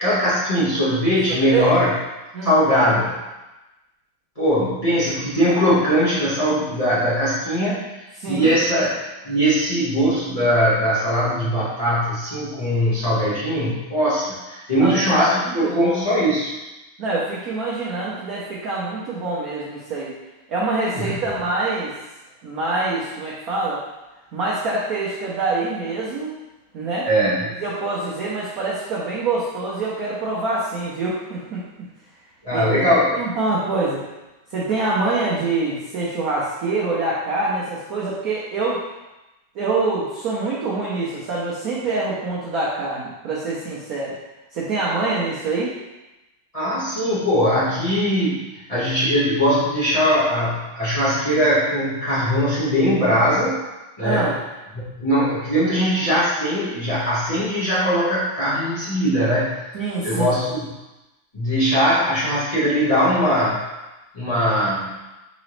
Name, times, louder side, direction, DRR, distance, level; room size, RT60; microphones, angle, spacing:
voice 1, 0.0-1.9 2.4-3.1 4.3-7.9 8.3-9.0 9.2-16.5 20.9-21.2 27.0-27.5 32.4-33.1 46.5-53.6 54.0-54.3 54.7-59.6 60.0-60.7 61.3-63.6 64.1-64.9, equal, 20° left, -12 dB, 1.3 m, -20 dB
voice 2, 1.3-1.7 2.3-2.6 8.2-8.5 14.8-14.9 15.2-16.0 17.0-20.1 20.5-21.9 22.4-23.8 24.3-26.3 26.7-27.1 27.6-31.6 32.5-32.8 33.1-34.0 34.5-38.8 39.5-44.1 44.5-45.7 54.0-54.4 59.7-60.4, right 3 dB, 60° right, -7 dB, 1.0 m, -25 dB
4.0 x 3.9 x 3.2 m, 1.0 s
omnidirectional pair, 2.3 m